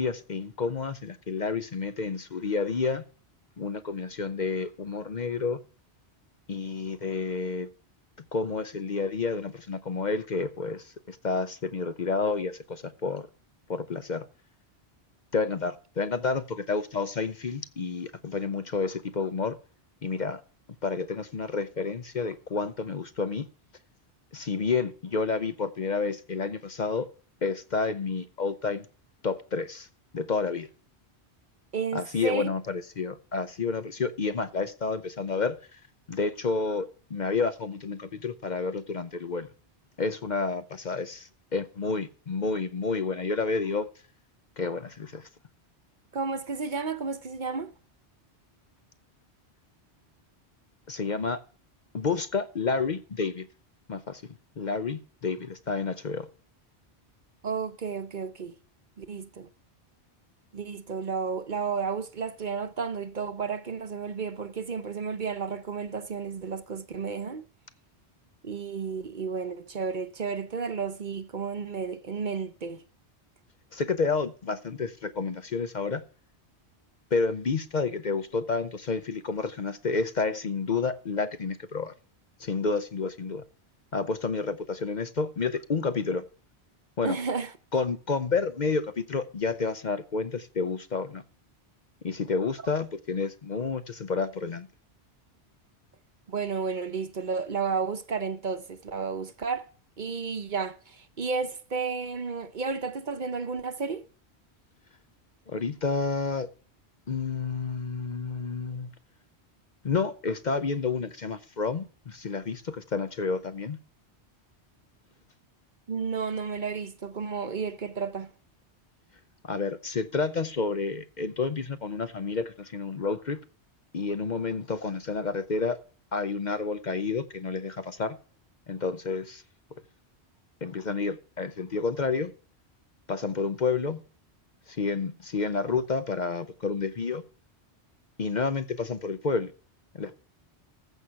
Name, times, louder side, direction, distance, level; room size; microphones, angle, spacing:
voice 1, 0.0-3.0 3.6-5.6 6.5-7.7 8.3-13.3 13.7-14.3 15.3-19.6 20.0-20.4 20.8-23.5 24.3-27.1 27.4-28.9 29.2-29.9 30.1-30.7 31.9-35.8 36.1-39.5 40.0-43.9 44.6-45.2 50.9-51.4 51.9-53.5 53.9-54.2 54.6-56.3 73.7-76.0 77.1-81.9 82.4-83.4 83.9-86.2 87.0-87.2 87.7-91.2 92.0-94.7 105.5-106.5 107.1-108.9 109.8-113.8 119.4-123.4 123.9-125.8 126.1-128.2 128.7-129.4 130.6-132.3 133.1-134.0 134.7-137.2 138.2-139.5 139.9-140.2, left 4 dB, 50° left, 0.7 m, -30 dB
voice 2, 31.7-32.5 46.1-47.7 57.4-58.5 59.0-59.5 60.5-67.4 68.4-72.8 87.0-87.5 96.3-99.7 100.0-104.0 115.9-118.3, right 5 dB, 50° right, 0.9 m, -32 dB
14.5 x 6.4 x 5.7 m
omnidirectional pair, 1.1 m